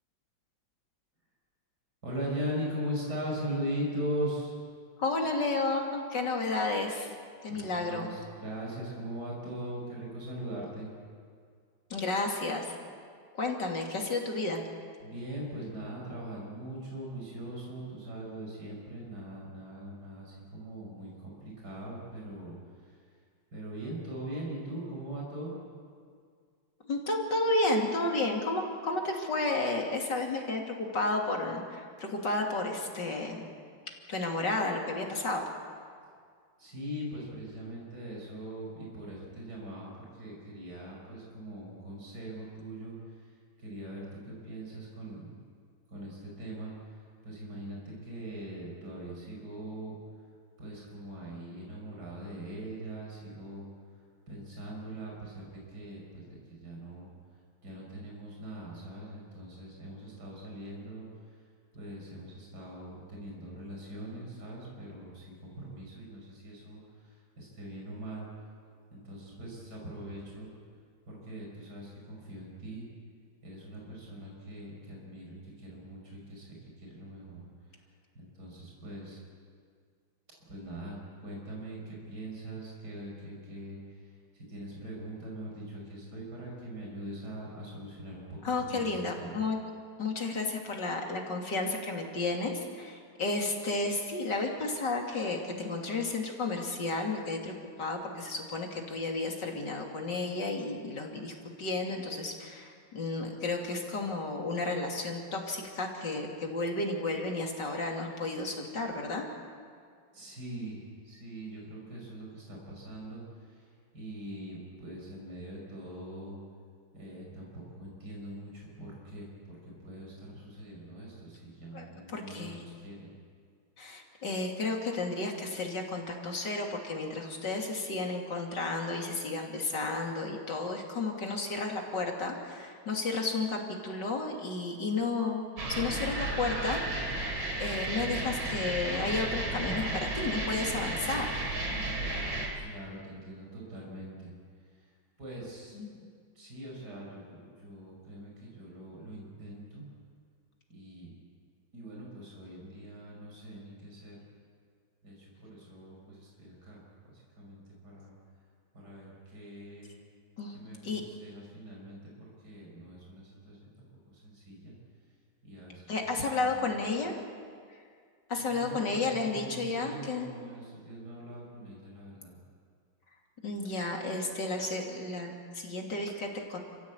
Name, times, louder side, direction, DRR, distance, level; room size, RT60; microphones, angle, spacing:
voice 1, 2.0-4.6 7.4-10.9 15.0-22.5 23.5-25.6 36.6-43.0 43.6-45.3 45.9-49.9 50.6-53.7 54.3-57.1 57.6-61.1 61.7-66.8 67.1-68.3 68.9-70.5 71.1-72.9 73.4-76.5 76.8-77.4 78.1-79.2 80.5-83.8 84.5-89.4 110.1-113.6 113.9-116.4 116.9-123.1 142.6-144.3 145.2-145.8 146.4-149.8 150.7-151.1 151.7-154.2 155.0-156.8 157.1-158.1 158.7-160.0 160.5-164.7 165.4-166.7 168.5-172.4, right 1 dB, 55° right, -2 dB, 6.1 m, -41 dB
voice 2, 5.0-7.1 7.4-8.1 11.9-12.7 13.3-14.7 26.9-33.5 34.1-35.5 88.4-89.6 90.0-109.3 121.7-121.9 122.1-122.6 123.8-135.4 135.7-136.8 137.1-137.3 137.6-141.4 145.7-145.9 160.4-160.6 160.8-161.0 165.9-167.1 168.3-170.3 173.4-176.6, left 3 dB, 60° left, 1 dB, 3.4 m, -32 dB
sound 1, 135.6-142.5, right 2 dB, 80° right, 4.5 m, -33 dB
29.5 x 15.5 x 8.5 m, 2.1 s
omnidirectional pair, 2.1 m